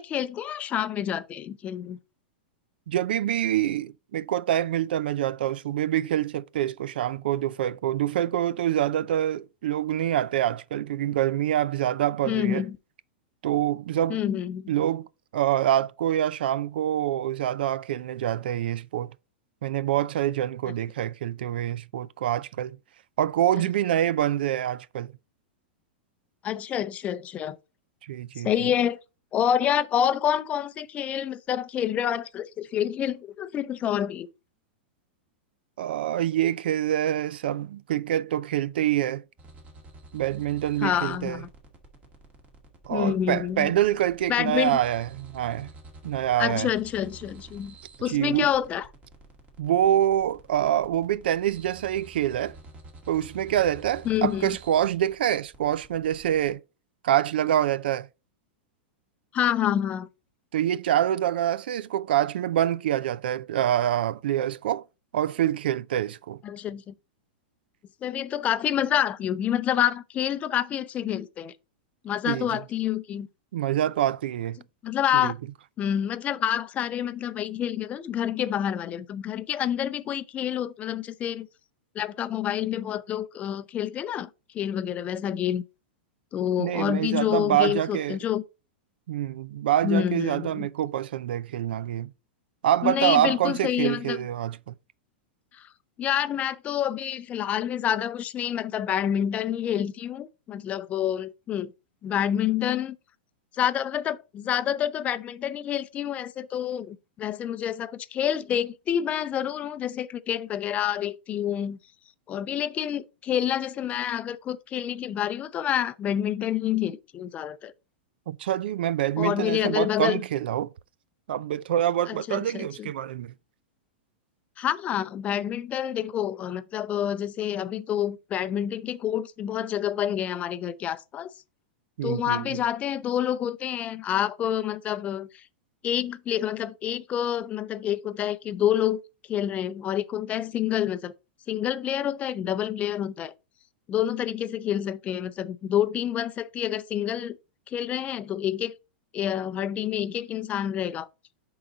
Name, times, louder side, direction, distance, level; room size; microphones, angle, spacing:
voice 1, 0.0-2.0 12.2-12.8 14.1-14.7 26.4-27.6 28.4-29.0 29.3-34.3 40.8-41.5 42.9-43.7 44.3-44.8 46.4-47.7 48.0-48.9 54.1-54.6 59.3-60.1 66.4-66.9 68.0-71.5 72.0-73.3 74.8-75.3 75.8-81.5 82.0-84.3 84.5-85.6 86.3-88.4 89.8-90.7 92.8-94.2 95.5-95.7 96.0-101.7 102.0-103.0 103.6-111.8 112.3-117.7 119.2-120.2 122.1-122.9 124.6-131.3 132.0-135.4 135.8-139.0 139.3-141.1 141.5-143.3 143.9-147.4 147.7-148.7 149.1-151.1, left 10 dB, 25° left, 0.5 m, -28 dB
voice 2, 2.9-12.6 13.4-14.2 14.7-15.1 15.3-19.1 19.6-22.8 23.2-25.1 28.1-28.5 35.8-39.2 40.1-41.4 42.9-45.7 46.0-46.7 48.1-48.5 49.6-52.6 53.1-56.6 57.0-58.1 60.5-64.8 65.1-66.4 72.3-72.6 73.5-74.6 75.1-75.3 86.6-88.2 89.1-92.1 92.6-94.7 118.3-120.7 121.3-123.3 132.0-132.6, right 11 dB, 75° right, 0.4 m, -26 dB
sound 1, 39.4-56.5, right 2 dB, 25° right, 1.9 m, -50 dB
10.0 x 3.9 x 3.9 m
hypercardioid pair, 135°, 5 cm